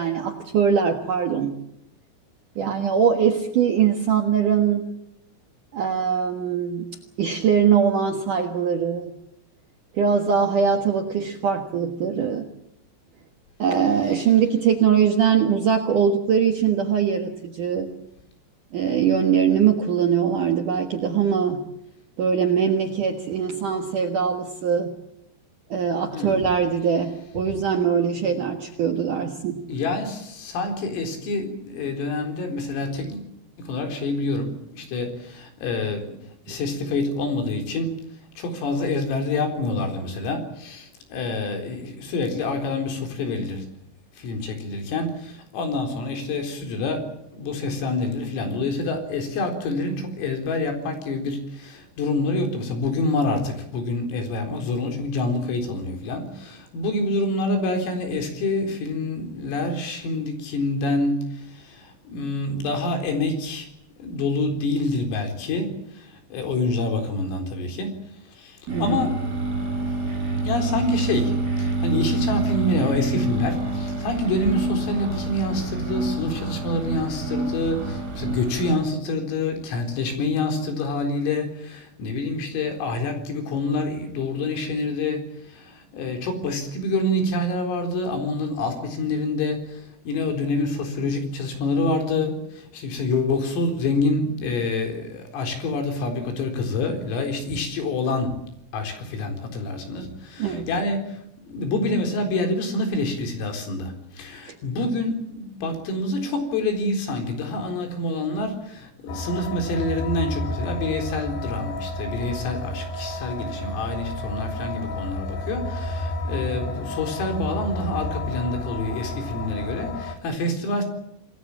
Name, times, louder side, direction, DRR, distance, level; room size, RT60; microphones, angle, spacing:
voice 1, 0.0-1.6 2.6-4.8 5.7-6.9 7.2-9.1 9.9-12.5 13.6-17.9 18.7-21.6 22.2-24.9 25.7-29.6 36.5-36.6 68.7-69.0 100.4-100.7 104.5-104.6, right 7 dB, 65° right, 4 dB, 2.1 m, -22 dB
voice 2, 26.1-26.5 28.2-28.3 29.7-33.2 33.7-36.1 36.5-37.9 38.4-40.9 41.1-43.6 44.2-47.1 47.3-61.3 62.1-63.7 64.0-65.7 66.3-67.9 68.8-69.2 70.4-71.3 71.6-85.2 85.9-89.6 90.1-92.4 92.7-98.4 98.7-101.0 101.5-103.9 104.2-120.8, left 2 dB, 85° left, 5 dB, 6.8 m, -27 dB
sound 1, 68.7-78.7, right 2 dB, 20° right, 4.2 m, -27 dB
sound 2, 109.1-120.2, left 2 dB, 60° left, 3.8 m, -31 dB
28.0 x 20.0 x 7.4 m, 0.79 s
omnidirectional pair, 5.9 m